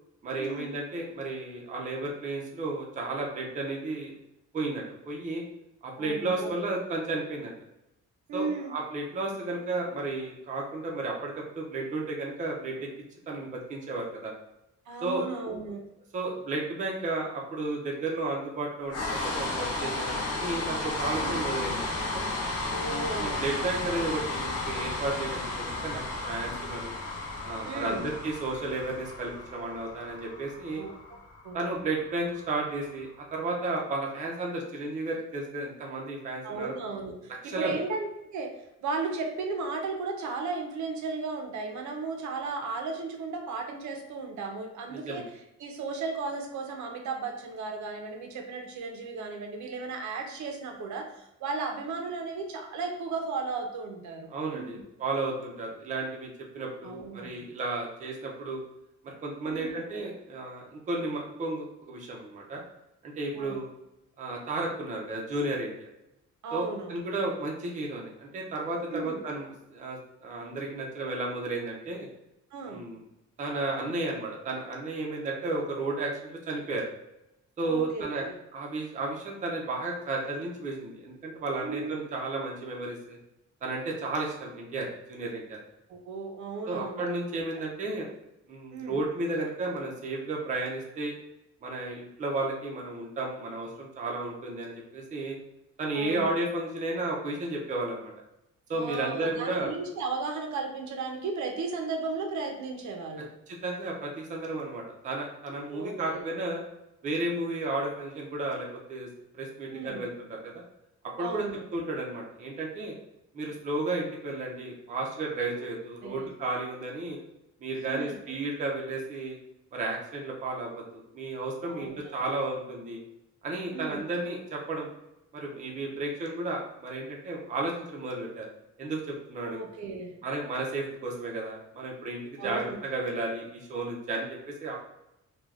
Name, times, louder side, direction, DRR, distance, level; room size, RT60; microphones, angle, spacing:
voice 1, 0.2-4.1 4.5-5.4 5.8-7.5 8.3-12.9 13.3-14.3 15.0-15.2 16.1-21.9 22.1-22.3 22.9-27.0 27.4-30.8 31.5-36.7 37.4-37.8 44.9-45.2 54.3-58.6 59.0-62.6 63.0-63.7 64.2-65.7 66.5-72.1 72.6-73.0 73.4-76.8 77.6-78.3 78.5-83.2 83.6-85.6 86.7-88.1 88.5-91.1 91.6-95.4 95.8-98.1 98.7-99.7 103.5-106.6 107.0-109.1 109.4-110.5 111.2-111.5 111.7-112.9 113.3-117.2 117.6-119.4 119.7-123.0 123.4-124.9 125.3-128.5 128.8-129.6 130.2-134.8, right 2 dB, 25° right, -1 dB, 0.4 m, -33 dB
voice 2, 6.0-6.5 8.3-8.7 14.9-15.8 21.1-21.4 22.7-23.4 27.6-28.1 30.8-30.9 31.4-31.6 36.4-38.5 38.8-45.2 45.6-54.8 56.8-57.4 59.4-59.7 63.3-63.6 66.4-67.0 68.9-69.2 72.5-72.8 77.6-78.3 81.6-82.0 85.9-87.0 88.7-89.0 95.9-96.3 98.7-103.3 105.7-106.2 109.7-110.0 111.2-111.6 116.0-116.3 117.9-118.4 121.6-122.2 123.7-124.0 129.4-130.1 132.4-132.8, right 4 dB, 75° right, 3 dB, 0.5 m, -35 dB
sound 1, 18.9-33.0, left 2 dB, 55° left, 0.7 m, -34 dB
3.2 x 2.2 x 2.3 m, 0.89 s
wide cardioid pair, 165°, 29 cm